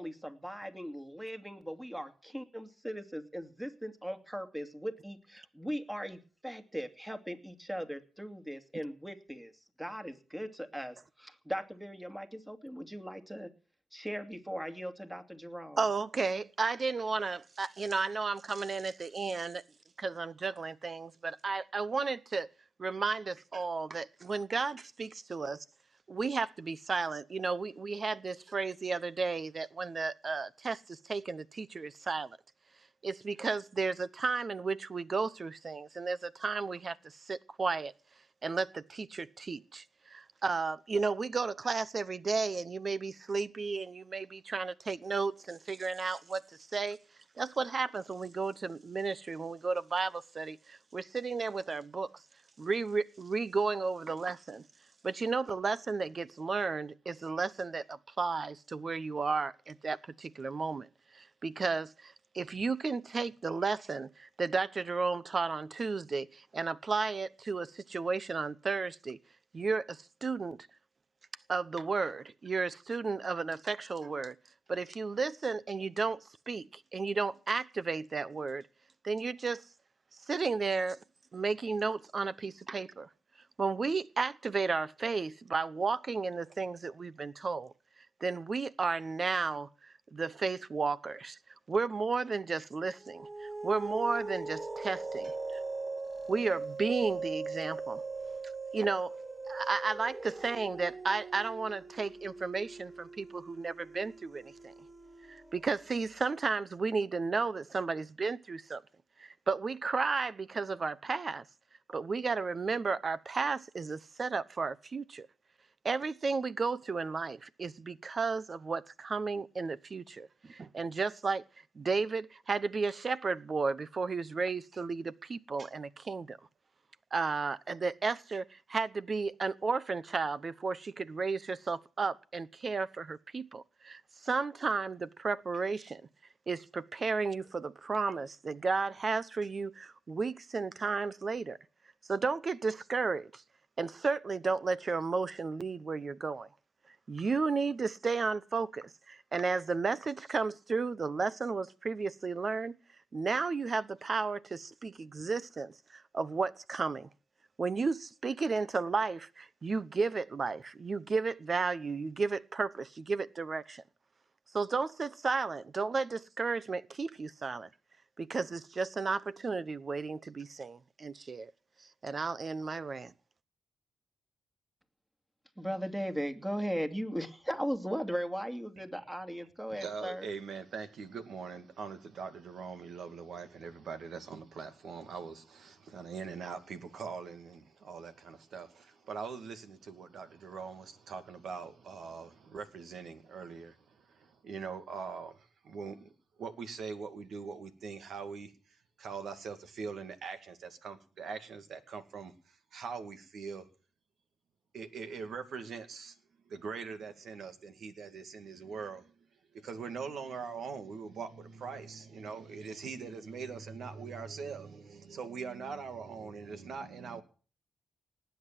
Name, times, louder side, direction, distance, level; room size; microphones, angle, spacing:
voice 1, 0.0-9.5 9.8-13.5 13.9-15.8 175.6-180.3, equal, 10° right, 2.6 m, -38 dB
voice 2, 15.8-19.6 20.0-22.5 22.8-25.6 26.1-32.4 33.0-37.9 38.4-46.4 46.7-47.0 47.4-52.1 52.6-54.6 55.0-60.9 61.1-69.2 69.5-70.6 71.5-74.3 74.7-78.6 79.0-79.6 80.3-81.0 81.3-83.1 83.6-87.7 88.2-91.4 91.7-95.6 96.3-98.0 98.7-99.2 99.5-104.7 105.3-108.8 109.2-111.4 111.9-115.3 115.8-121.4 121.8-126.4 127.1-136.0 136.5-141.6 142.1-143.4 143.8-146.5 147.1-152.8 153.1-157.1 157.6-163.8 164.5-167.7 168.2-171.5 172.0-173.1, right 4 dB, 45° right, 0.9 m, -33 dB
sound 1, 93.0-105.8, right 3 dB, 25° right, 2.0 m, -40 dB
voice 3, 179.7-198.5 199.0-203.7 204.7-206.2 206.5-209.1 209.5-217.2, right 5 dB, 75° right, 2.3 m, -42 dB
19.0 x 8.2 x 7.6 m
supercardioid pair, 55°, 0 cm